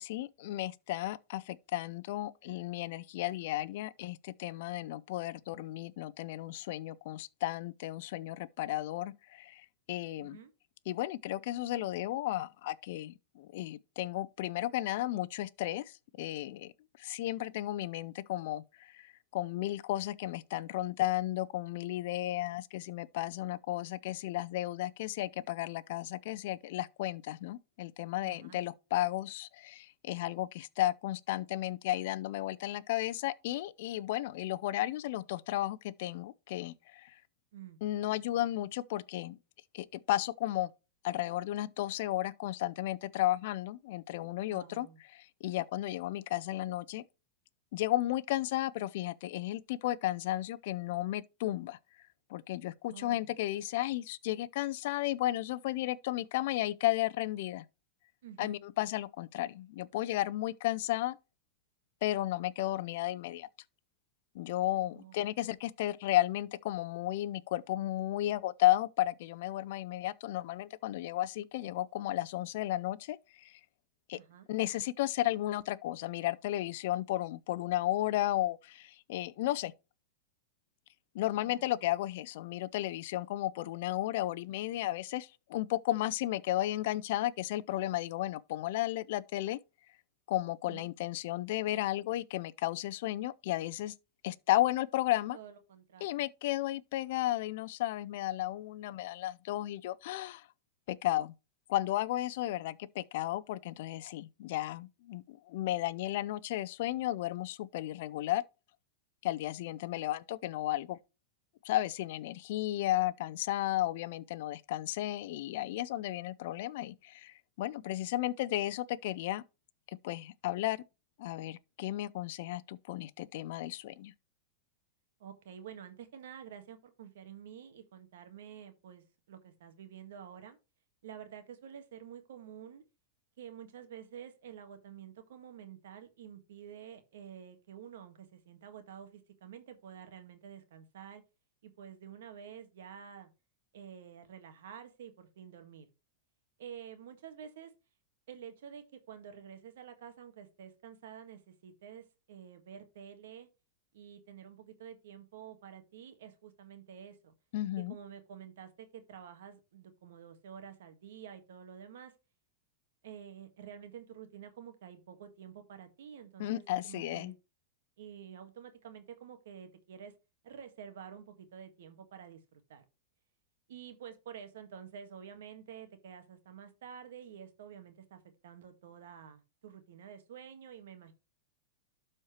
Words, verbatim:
sí me está afectando l- mi energía diaria, este tema de no poder dormir, no tener un sueño constante, un sueño reparador. eh, Ujú, y bueno, y creo que eso se lo debo a, a que eh, tengo, primero que nada, mucho estrés. Eh, siempre tengo mi mente como con mil cosas que me están rondando, con mil ideas, que si me pasa una cosa, que si las deudas, que si hay que pagar la casa, que si hay que- las cuentas, ¿no? El tema de, de los pagos es algo que está constantemente ahí dándome vuelta en la cabeza y, y bueno, y los horarios de los dos trabajos que tengo, que mm, no ayudan mucho porque eh, eh, paso como alrededor de unas doce horas constantemente trabajando entre uno y otro guau, y ya cuando llego a mi casa en la noche llego muy cansada, pero fíjate, es el tipo de cansancio que no me tumba, porque yo escucho oh, gente que dice, ay, llegué cansada y bueno, eso fue directo a mi cama y ahí quedé rendida. A mí ujú, me pasa lo contrario. Yo puedo llegar muy cansada, pero no me quedo dormida de inmediato. Yo, tiene que oh, ser que esté realmente como muy, mi cuerpo muy agotado para que yo me duerma de inmediato. Normalmente cuando llego así, que llego como a las once de la noche, eh, ajá, necesito hacer alguna otra cosa, mirar televisión por un por una hora o, eh, no sé. Normalmente lo que hago es eso, miro televisión como por una hora, hora y media, a veces un poco más si me quedo ahí enganchada, que ese es el problema. Digo, bueno, pongo la le la tele como con la ujú, intención de ver algo y que me cause sueño, y a veces está bueno el programa todo lo y contrario. me quedo ahí pegada y no sabes, me da la una, me dan las dos y yo pecado. Cuando hago eso, de verdad que pecado, porque entonces sí, ya m- me dañé la noche de sueño, duermo súper irregular y al día siguiente me levanto que no valgo, ¿sabes? Sin energía, cansada, obviamente no descansé y ahí es donde viene el problema. Y bueno, precisamente de eso te quería eh, pues hablar, a ver qué me aconsejas tú con este tema del sueño. Ok, bueno, antes que nada, gracias por confiar en mí y contarme pues lo que estás viviendo ahora. La verdad que suele ser muy común que muchas veces el agotamiento como mental impide eh, que uno, aunque se sienta agotado físicamente, pueda realmente descansar y pues de una vez ya eh, relajarse y por fin dormir. Eh, muchas veces el hecho de que cuando regreses a la casa, aunque estés cansada, necesites eh, ver tele y tener un poquito de tiempo para ti, es justamente eso. Que Ujú, como me comentaste que trabajas do- como doce horas al día y todo lo demás, eh, realmente en tu rutina como que hay poco tiempo para ti, mm, entonces como así es. que y automáticamente como que te quieres reservar un poquito de tiempo para disfrutar. Y pues por eso, entonces, obviamente te quedas hasta más tarde y esto obviamente está afectando toda tu rutina de sueño y me imagino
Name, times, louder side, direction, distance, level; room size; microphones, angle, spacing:
voice 1, 0.0-9.6 9.9-10.4 10.9-16.7 17.0-37.1 37.8-39.4 39.7-40.7 41.0-44.9 45.2-47.0 47.7-51.8 52.3-57.6 58.4-61.2 62.0-63.5 64.3-73.6 74.1-74.2 74.5-79.7 81.1-89.6 90.3-93.9 94.2-95.4 96.0-100.4 100.9-101.3 101.7-108.4 109.2-111.0 111.6-119.4 120.0-120.8 121.2-124.1 157.5-157.9 166.4-167.3, left 15 dB, 65° left, 0.5 m, -34 dB
voice 2, 10.2-10.5 28.2-28.6 37.5-37.8 44.5-45.0 52.9-53.3 58.2-58.6 64.9-65.1 74.1-74.5 81.4-81.8 90.6-90.9 95.3-96.2 109.9-110.0 125.2-130.6 131.0-132.8 133.4-141.2 141.6-143.3 143.7-145.9 146.6-147.7 148.3-153.5 153.9-157.3 157.9-162.1 163.0-167.3 168.0-170.1 170.4-172.8 173.7-181.1, right 8 dB, 75° right, 1.6 m, -49 dB
12.0 x 4.4 x 3.0 m
hypercardioid pair, 115°, 0 cm